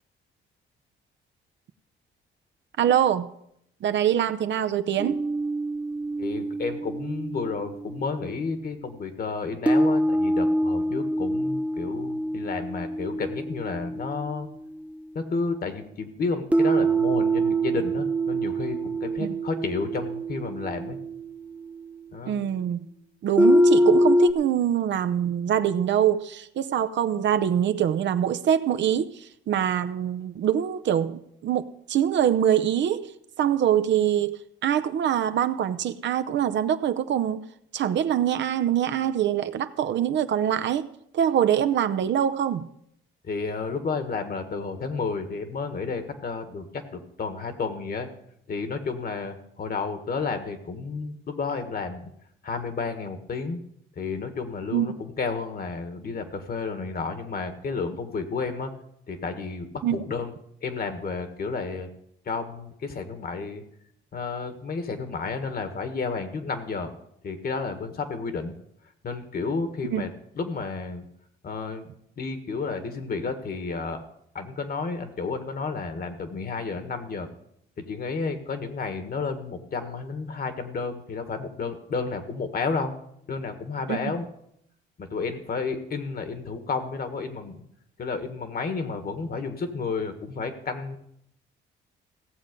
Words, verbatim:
Alo, đợt này đi làm thế nào rồi Tiến? Thì em cũng vừa rồi cũng mới nghỉ cái công việc ờ, in áo á, tại vì đợt hồi trước cũng kiểu đi làm mà kiểu cảm giác như là nó nó cứ tại vì chị biết không, cái đó là mô hình doanh nghiệp gia đình đó, nó nhiều khi cũng cảm Ừ. thấy khó chịu trong khi mà mình làm ấy Ừ, đó. đúng, chị cũng không thích làm gia đình đâu. Biết sao không, gia đình như kiểu như là mỗi sếp mỗi ý. Mà đúng kiểu một, chín người mười ý ấy. Xong rồi thì ai cũng là ban quản trị, ai cũng là giám đốc, rồi cuối cùng chẳng biết là nghe ai, mà nghe ai thì lại có đắc tội với những người còn lại ấy. Thế là hồi đấy em làm đấy lâu không? Thì ờ, lúc đó em làm là từ hồi tháng mười, thì em mới nghỉ đây cách ờ, được chắc được tuần hai tuần gì á. Thì nói chung là hồi đầu tới làm thì cũng lúc đó em làm hai mươi ba ngàn một tiếng, thì nói chung là Ừ. lương nó cũng cao hơn là đi làm cà phê rồi này nọ, nhưng mà cái lượng công việc của em á thì tại vì bắt Ừ. buộc đơn, em làm về kiểu là cho cái sàn thương mại, ờ, mấy cái sàn thương mại á, nên là phải giao hàng trước năm giờ, thì cái đó là bên shop em quy định. Nên kiểu khi Ừ. mà lúc mà ờ, đi kiểu là đi xin việc á thì ờ, ảnh có nói, anh chủ anh có nói là làm từ mười hai giờ đến năm giờ, thì chị nghĩ có những ngày nó lên một trăm đến hai trăm đơn, thì đâu phải một đơn đơn nào cũng một áo đâu, đơn nào cũng hai ba Ừ. áo, mà tụi em phải in là in thủ công chứ đâu có in bằng kiểu là in bằng máy, nhưng mà vẫn phải dùng sức người, cũng phải canh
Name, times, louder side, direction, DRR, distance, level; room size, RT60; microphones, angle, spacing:
voice 1, 2.8-3.3 3.8-5.2 19.2-19.4 22.3-22.8 23.2-37.4 37.7-42.7 54.7-54.9 59.8-60.0 69.9-70.0 83.9-84.1, right 10 dB, 65° right, 11 dB, 0.7 m, -24 dB
sound 1, 5.0-8.3 9.7-15.1 16.5-22.0 23.4-24.3, right 1 dB, 5° right, 0.8 m, -25 dB
voice 2, 6.2-14.5 15.1-21.0 22.1-22.4 43.2-48.1 48.5-52.1 52.4-53.6 53.9-58.7 59.1-60.3 60.6-61.9 62.2-63.6 64.1-66.9 67.2-68.6 69.0-70.1 70.3-71.1 71.4-71.9 72.2-74.0 74.3-77.3 77.8-82.9 83.3-84.2 85.0-87.6 88.0-91.0, left 4 dB, 50° left, 8 dB, 1.6 m, -31 dB
16.5 x 7.5 x 5.2 m, 0.74 s
cardioid pair, 90°, 20 cm